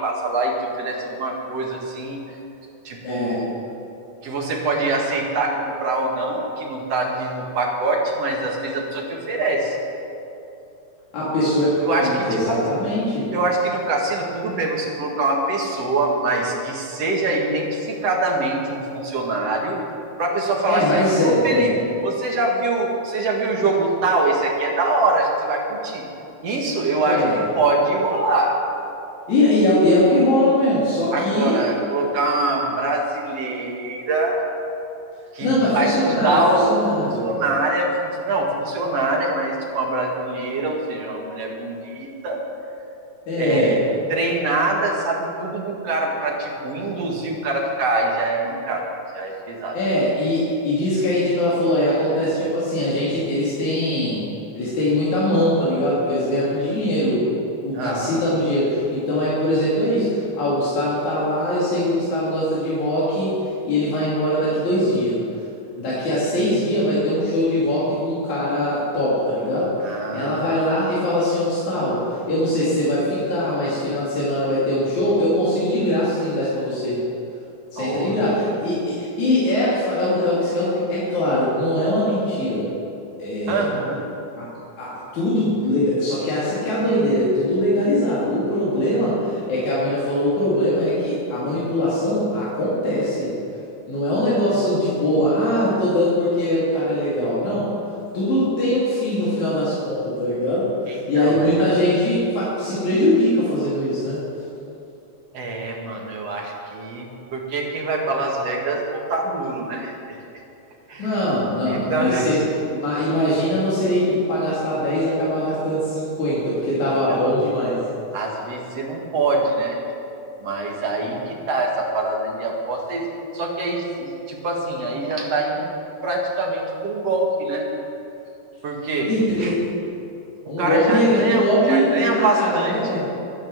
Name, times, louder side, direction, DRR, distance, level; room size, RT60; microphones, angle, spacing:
voice 1, 0.0-2.2 2.8-3.5 4.2-9.8 11.8-12.4 13.3-19.8 20.2-21.7 22.0-26.0 26.4-28.6 31.1-34.4 35.3-42.4 43.4-43.8 44.1-48.8 49.1-49.8 57.7-58.2 69.8-70.5 77.8-78.4 83.5-84.0 100.9-101.5 105.3-107.1 107.3-110.2 110.9-111.1 111.7-112.3 117.1-117.2 118.1-119.8 120.4-123.1 123.3-125.7 126.0-127.7 128.6-129.1 129.4-129.5 130.4-131.4 131.7-133.1, right 2 dB, 60° right, -1 dB, 2.8 m, -24 dB
voice 2, 3.0-3.4 11.1-13.3 20.7-21.7 27.1-27.4 29.3-31.6 35.4-36.4 36.7-37.3 43.3-43.8 49.7-57.3 57.6-63.4 63.6-65.2 65.8-69.7 70.1-77.0 77.7-82.7 83.2-83.7 84.4-84.5 84.8-93.3 93.9-97.7 98.1-104.2 111.0-117.8 129.1-129.7 130.5-133.1, left 1 dB, 75° left, -9 dB, 4.0 m, -21 dB
12.5 x 10.0 x 7.8 m, 2.7 s
omnidirectional pair, 3.4 m